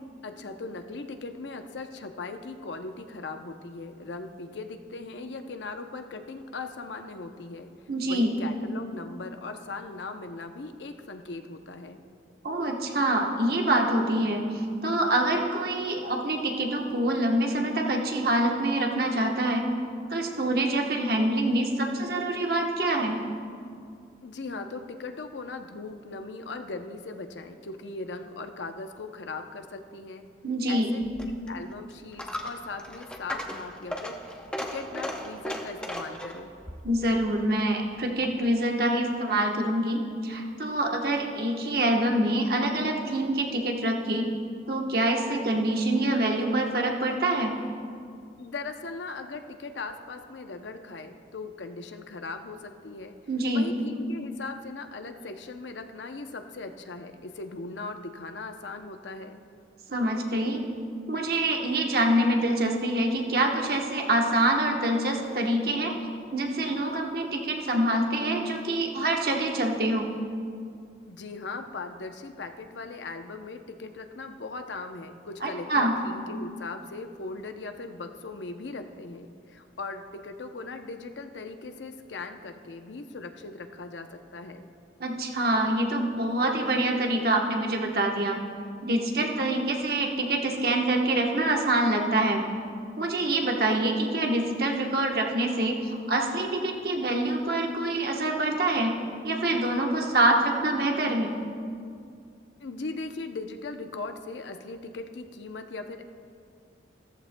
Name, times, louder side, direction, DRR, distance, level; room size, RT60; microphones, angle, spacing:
voice 1, 0.2-7.7 8.1-12.0 24.2-30.2 30.7-31.1 31.5-36.5 48.4-53.1 53.5-59.4 71.1-84.7 102.6-106.0, left 3 dB, 80° left, 7 dB, 0.7 m, -39 dB
voice 2, 7.9-8.3 12.4-19.7 20.1-23.2 30.4-31.0 36.8-44.3 44.7-47.6 53.3-53.7 59.9-60.6 61.1-65.9 66.3-70.1 75.4-76.0 85.0-88.4 88.8-92.4 93.0-95.8 96.1-99.0 99.2-101.3, right 1 dB, 55° right, 1 dB, 1.1 m, -25 dB
Coin (dropping), 31.0-38.5, equal, 5° left, 0.6 m, -38 dB
14.0 x 14.0 x 2.2 m, 2.3 s
head